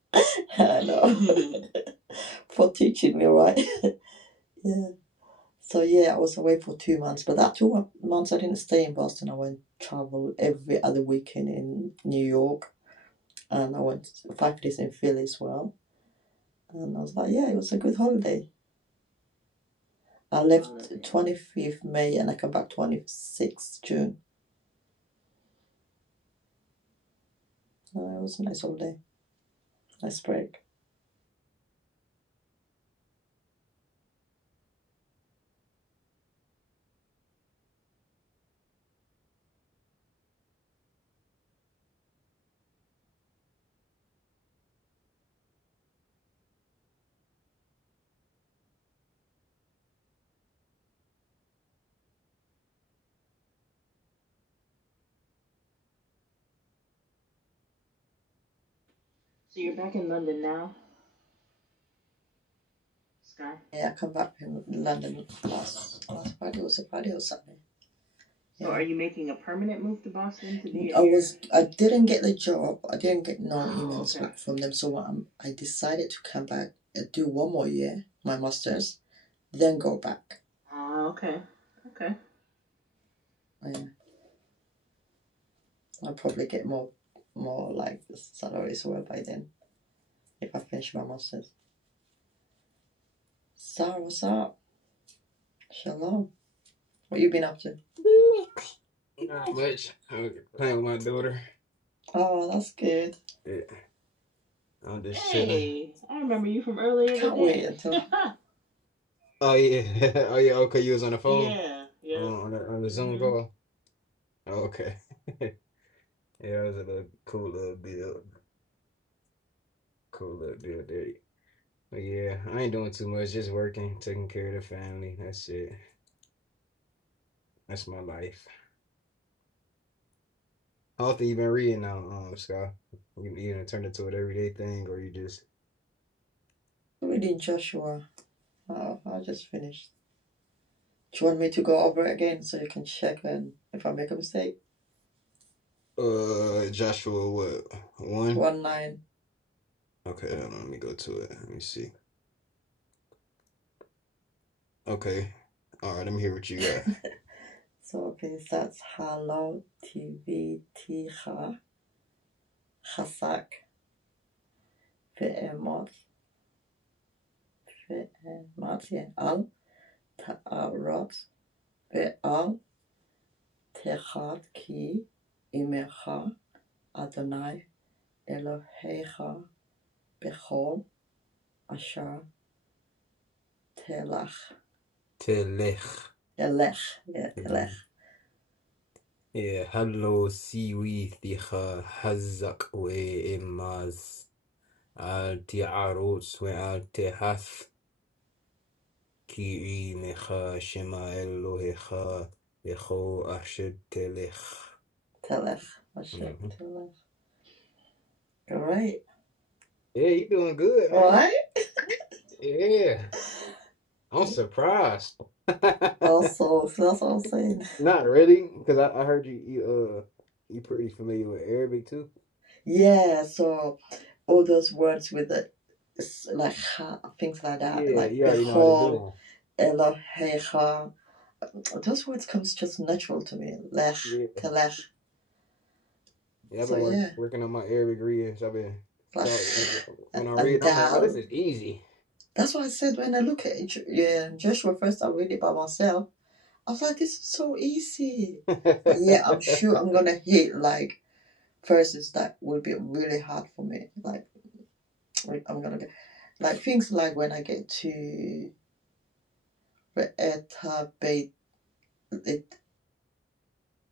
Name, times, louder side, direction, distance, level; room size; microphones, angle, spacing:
voice 1, 0.1-1.1 2.1-4.2 4.6-4.9 5.7-12.5 13.5-14.0 14.4-15.7 16.7-18.4 20.3-20.6 20.9-24.1 27.9-28.9 30.0-30.5 63.7-67.3 68.6-68.8 70.7-76.7 76.9-78.9 79.5-80.1 83.6-83.9 86.0-86.9 87.4-88.0 88.4-89.4 90.5-91.4 93.6-94.5 95.7-96.2 97.1-97.8 102.1-103.1 107.2-107.9 137.0-138.0 138.7-139.9 141.1-143.5 143.8-144.5 148.3-149.0 156.6-157.0 157.3-157.6 157.9-161.5 162.8-163.4 165.2-165.8 167.9-169.4 170.2-171.2 171.9-172.6 173.7-175.0 175.5-176.3 176.9-177.6 178.3-179.4 180.2-180.8 181.7-182.2 183.8-184.5 186.4-187.8 205.2-206.3 206.6-206.9 208.5-209.0 210.9-211.7 213.1-213.6 214.2-214.3 216.0-217.8 222.7-225.4 226.0-228.9 229.6-230.9 231.7-234.1 234.4-234.8 236.7-237.1 239.1-239.8 240.3-241.1 242.4-246.0 246.7-248.4 248.9-250.9 251.7-254.2 255.1-258.5 260.0-261.2 262.2-262.4, right 2 dB, 35° right, 2.0 m, -27 dB
voice 2, 0.8-1.6 20.6-21.1 59.5-60.9 63.4-63.6 68.6-71.3 73.5-74.3 80.7-81.5 81.8-82.3 105.1-107.7 107.9-108.3 111.2-112.3 112.9-113.3, equal, 55° right, 2.7 m, -30 dB
voice 3, 98.0-98.7 99.2-101.5 103.5-103.8 104.8-105.6 109.4-111.5 112.1-113.5 114.5-114.9 115.4-115.5 116.4-118.2 120.1-121.1 121.9-125.9 127.7-128.6 131.0-132.7 133.2-135.4 146.0-148.4 150.1-151.9 154.9-155.3 155.8-156.9 185.2-186.1 187.4-187.7 189.3-194.2 195.0-197.6 199.3-202.3 202.6-204.8 206.1-206.5 209.9-211.2 211.9-212.0 212.4-213.1 214.1-215.1 215.6-216.3 217.8-220.0 220.5-222.1 227.7-229.1 234.0-234.4 236.5-238.8 239.2-239.8 240.1-241.8 248.5-249.2 249.5-249.8, left 1 dB, 35° left, 0.6 m, -28 dB
5.9 x 3.6 x 2.4 m
head